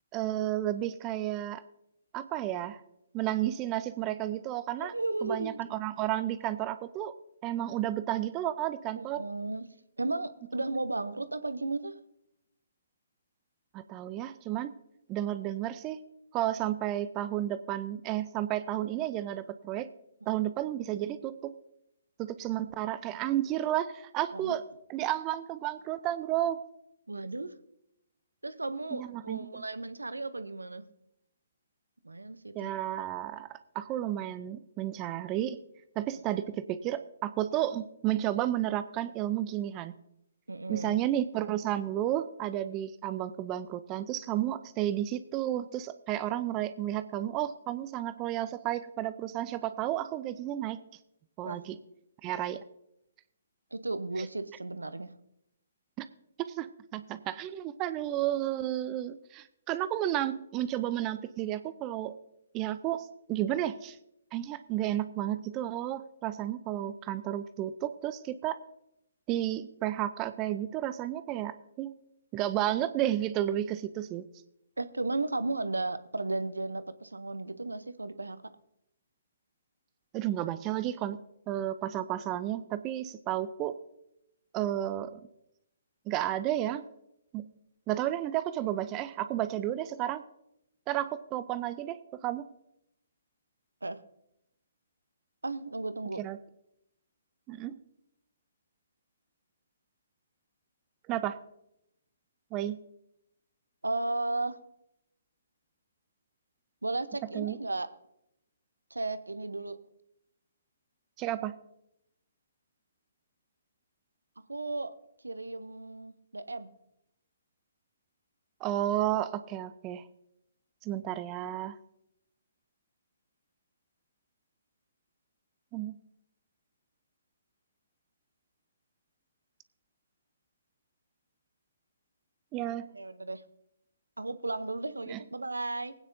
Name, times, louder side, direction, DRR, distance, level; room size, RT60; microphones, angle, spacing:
voice 1, 0.1-1.6 2.1-2.8 3.1-4.9 5.2-7.1 7.4-9.2 13.7-14.7 15.1-16.0 16.3-19.9 20.3-21.5 22.2-24.6 24.9-26.6 28.9-29.6 32.5-35.6 36.0-40.0 40.7-50.8 51.4-51.8 52.2-52.6 54.2-54.3 56.0-56.1 56.4-62.1 62.5-64.0 64.3-68.6 69.3-71.9 72.3-74.2 80.1-81.2 81.5-83.8 84.5-85.2 86.1-86.8 87.3-87.4 87.9-90.2 90.9-92.5 96.2-96.4 97.5-97.8 101.1-101.4 102.5-102.8 107.3-107.6 111.2-111.5 118.6-120.1 120.8-121.8 125.7-125.9 132.5-132.9 135.1-135.2, right 13 dB, 25° right, 13 dB, 0.5 m, -32 dB
voice 2, 4.8-5.6 9.0-9.7 10.0-12.0 24.3-24.6 27.1-27.5 28.4-30.9 32.0-32.7 36.1-36.2 40.5-41.0 51.4-51.6 53.7-55.1 74.8-78.4 93.8-94.0 95.4-96.2 103.8-104.6 106.8-107.9 108.9-109.8 114.5-114.9 115.2-116.7 132.9-133.4 134.2-135.9, right 2 dB, 85° right, 13 dB, 0.7 m, -34 dB
19.5 x 9.2 x 2.7 m, 0.81 s
figure-of-eight pair, 130°, 0 cm